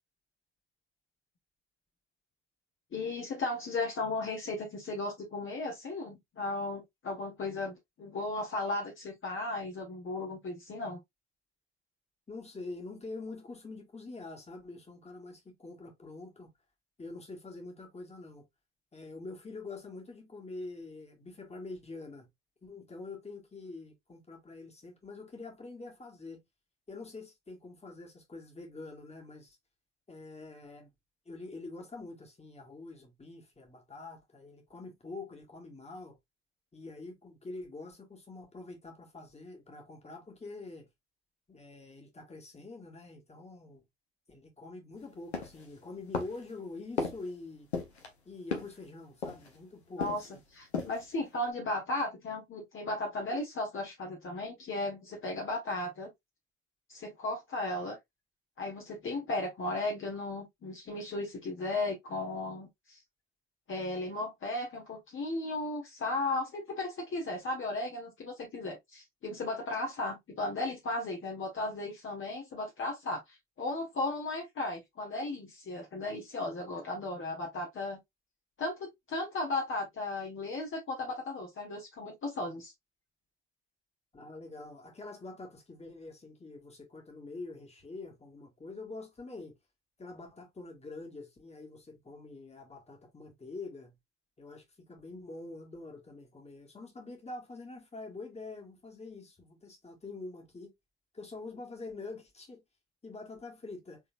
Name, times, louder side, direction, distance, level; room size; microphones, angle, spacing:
voice 1, 2.9-11.0 50.0-56.1 56.9-58.0 58.6-63.0 63.7-78.0 78.6-82.7, left 2 dB, 40° left, 1.3 m, -35 dB
voice 2, 12.3-16.5 17.0-18.4 18.9-22.3 22.6-26.4 26.9-29.6 30.1-30.9 31.3-36.2 36.7-40.9 41.5-43.8 44.3-47.7 48.3-50.4 84.1-89.5 90.0-93.9 94.4-100.7 101.1-102.6 103.0-104.0, left 3 dB, 20° left, 1.8 m, -45 dB
sound 1, 45.3-45.7 46.1-46.5 47.0-47.3 47.7-48.1 48.5-48.8 49.2-49.6 50.0-50.4 50.6-51.1 51.5-51.6, left 4 dB, 85° left, 0.9 m, -36 dB
4.0 x 3.9 x 2.5 m
figure-of-eight pair, 45°, 32 cm